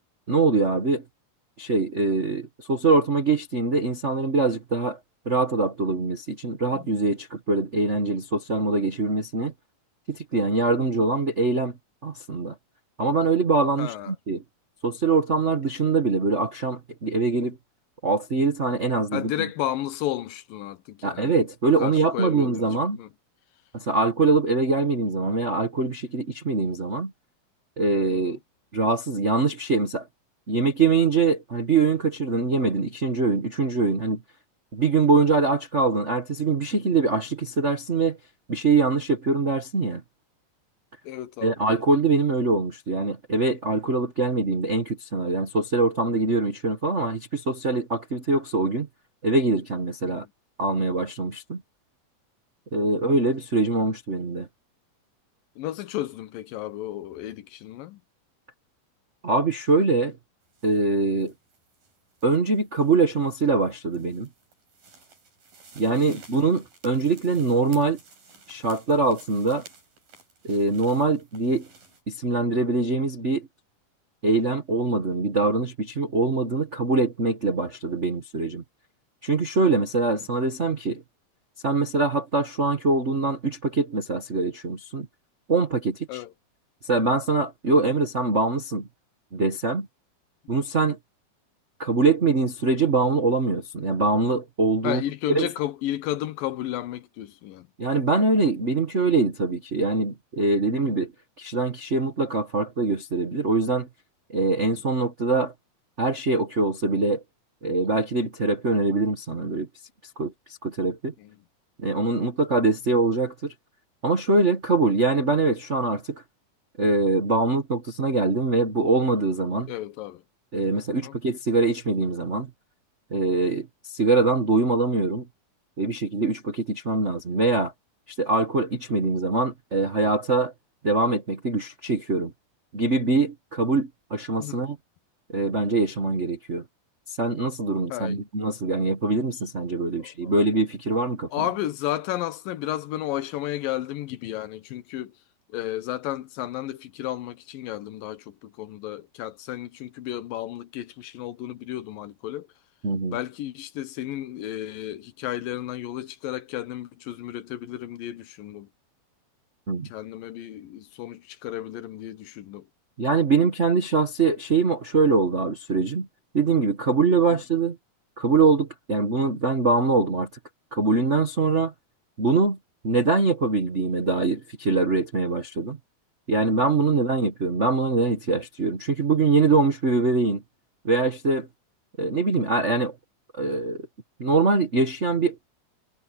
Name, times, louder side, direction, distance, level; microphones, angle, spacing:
voice 1, 0.3-1.0 1.6-5.0 5.2-9.5 10.1-11.8 12.0-12.5 13.0-14.4 14.8-17.6 18.0-19.3 21.0-23.0 23.7-27.1 27.8-28.4 28.7-30.1 30.5-34.2 34.7-38.2 38.5-40.0 41.4-48.9 49.2-50.2 50.6-51.6 52.7-54.5 59.2-60.2 60.6-61.3 62.2-64.3 65.7-68.0 68.5-69.7 70.4-71.7 72.1-73.5 74.2-78.6 79.2-81.0 81.6-85.1 85.5-86.2 86.8-88.9 89.3-89.9 90.5-91.0 91.8-95.0 95.3-95.5 97.8-101.1 101.4-103.9 104.3-105.5 106.0-107.2 107.6-109.7 110.2-110.3 110.6-111.1 111.8-113.5 114.0-116.2 116.8-119.7 120.5-122.5 123.1-123.7 123.9-125.3 125.8-127.7 128.2-130.5 130.8-132.3 132.7-134.8 135.3-136.6 137.2-141.3 152.8-153.2 159.7-159.9 163.0-166.1 166.3-167.8 168.2-170.3 170.7-171.7 172.2-172.6 172.8-175.8 176.3-180.4 180.8-181.5 182.0-182.9 183.3-183.9 184.2-185.5, right 3 dB, 65° right, 0.7 m, -23 dB
voice 2, 13.8-14.1 19.1-21.4 21.8-22.7 23.0-23.1 28.1-28.4 41.0-41.7 50.1-50.3 52.8-53.1 55.6-58.0 65.9-66.2 80.0-80.3 86.1-86.3 87.9-88.0 94.8-97.7 100.7-101.0 104.6-104.8 111.2-111.4 119.7-120.2 120.9-121.2 134.4-134.6 137.9-138.2 140.0-140.3 141.3-145.2 145.5-152.5 153.1-158.7 159.8-162.7 167.3-167.4 177.0-177.1, left 13 dB, 90° left, 2.9 m, -33 dB
sound 1, 60.4-72.0, right 4 dB, 80° right, 9.0 m, -54 dB
omnidirectional pair, 3.9 m